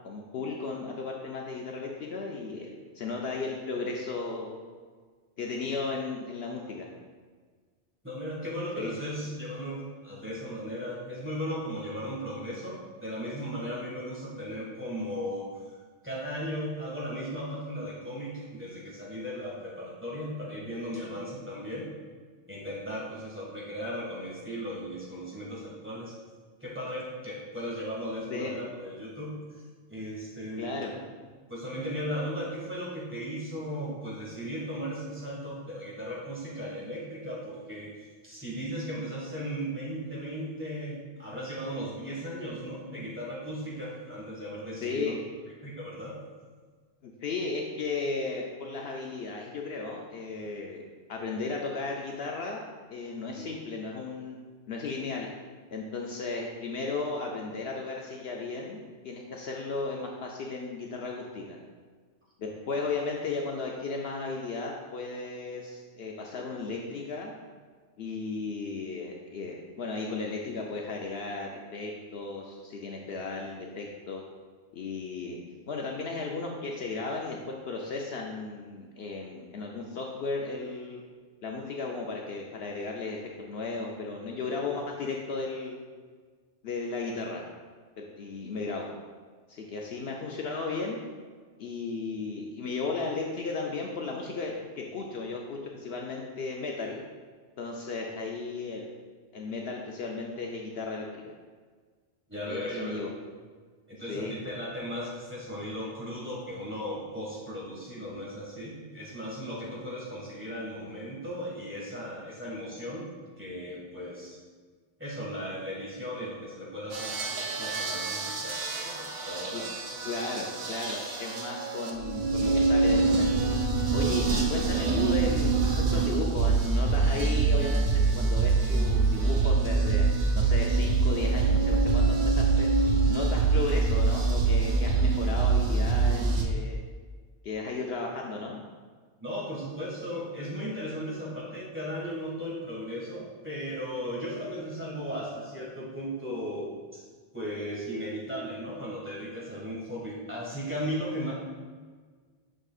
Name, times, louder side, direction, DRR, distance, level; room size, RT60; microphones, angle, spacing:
voice 1, 0.0-4.6 5.4-6.9 8.7-8.9 28.3-28.5 30.6-30.9 44.8-45.1 47.0-50.8 51.1-52.6 52.9-54.4 54.7-55.3 55.7-61.6 62.4-67.3 68.0-74.2 74.7-75.4 75.7-77.4 77.7-81.0 81.4-83.2 83.5-85.8 86.6-87.4 88.0-88.9 89.5-91.0 91.6-97.0 97.6-98.8 99.3-101.2 102.4-103.1 104.1-104.3 119.5-119.6 120.1-123.5 123.9-130.1 130.3-132.7 133.1-136.8 137.4-138.6, left 4 dB, 65° left, 0 dB, 0.8 m, -35 dB
voice 2, 8.0-15.8 16.0-21.9 22.5-26.1 26.6-29.3 29.9-30.7 31.5-45.1 45.6-46.2 53.3-53.5 102.3-103.1 103.9-113.1 113.4-114.4 115.0-119.6 121.6-121.7 139.2-147.0 147.3-151.3, equal, 10° right, -7 dB, 1.6 m, -36 dB
sound 1, 116.9-136.4, right 4 dB, 60° right, 0.9 m, -25 dB
6.4 x 6.3 x 2.4 m, 1.5 s
omnidirectional pair, 1.2 m